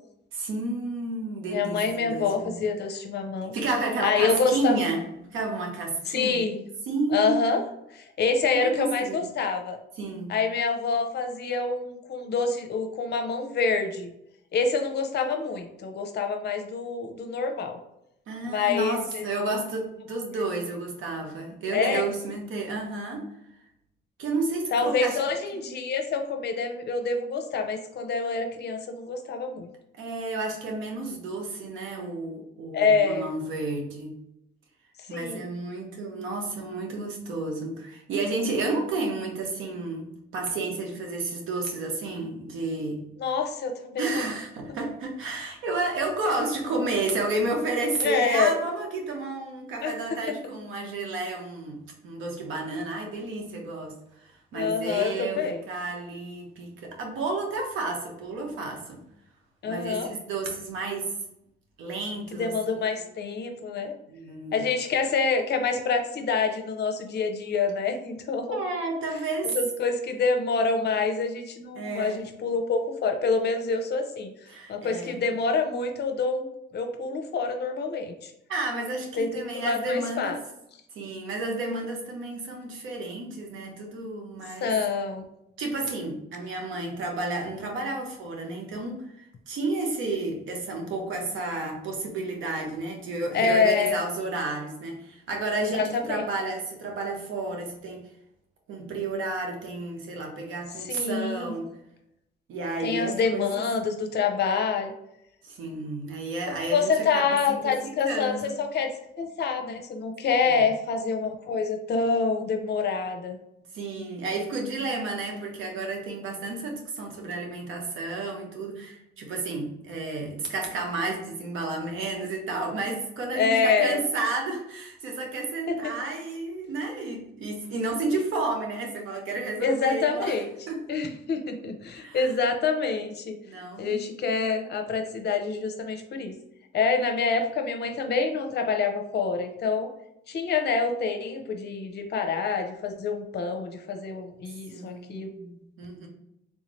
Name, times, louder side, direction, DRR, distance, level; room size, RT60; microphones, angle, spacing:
voice 1, 0.3-2.6 3.5-5.0 5.3-6.4 6.9-7.4 8.6-9.2 10.0-10.3 18.3-23.3 24.2-25.2 30.0-34.1 35.1-40.1 40.3-43.0 44.0-53.9 54.2-59.0 59.6-61.1 61.8-63.0 64.1-64.6 68.5-69.5 71.8-72.2 74.5-75.2 78.5-80.4 80.9-84.7 85.6-89.1 89.5-98.1 98.7-101.7 102.5-103.7 105.4-107.8 108.0-108.4 110.4-110.6 113.7-130.8 131.9-132.3 133.4-134.1 144.7-146.1, right 2 dB, 85° right, 1 dB, 1.0 m, -31 dB
voice 2, 1.5-3.5 4.0-4.8 6.1-6.6 7.1-7.6 7.9-9.8 10.3-14.1 14.5-17.8 18.5-19.5 21.7-22.0 24.7-29.7 32.7-33.3 35.1-35.5 43.2-44.3 46.2-46.4 48.0-48.6 49.8-49.9 54.5-55.6 59.6-60.1 62.3-63.9 64.5-68.6 69.1-69.2 69.4-78.3 79.2-80.4 84.6-85.3 93.3-94.0 95.6-96.2 100.8-101.5 102.8-104.9 106.5-108.9 109.2-113.4 123.3-124.0 125.7-125.8 129.6-130.5 130.9-133.3 133.8-136.3 136.7-139.9 140.3-145.3, left 4 dB, 55° left, 5 dB, 0.7 m, -26 dB
3.6 x 2.7 x 3.1 m, 0.81 s
cardioid pair, 90°, 20 cm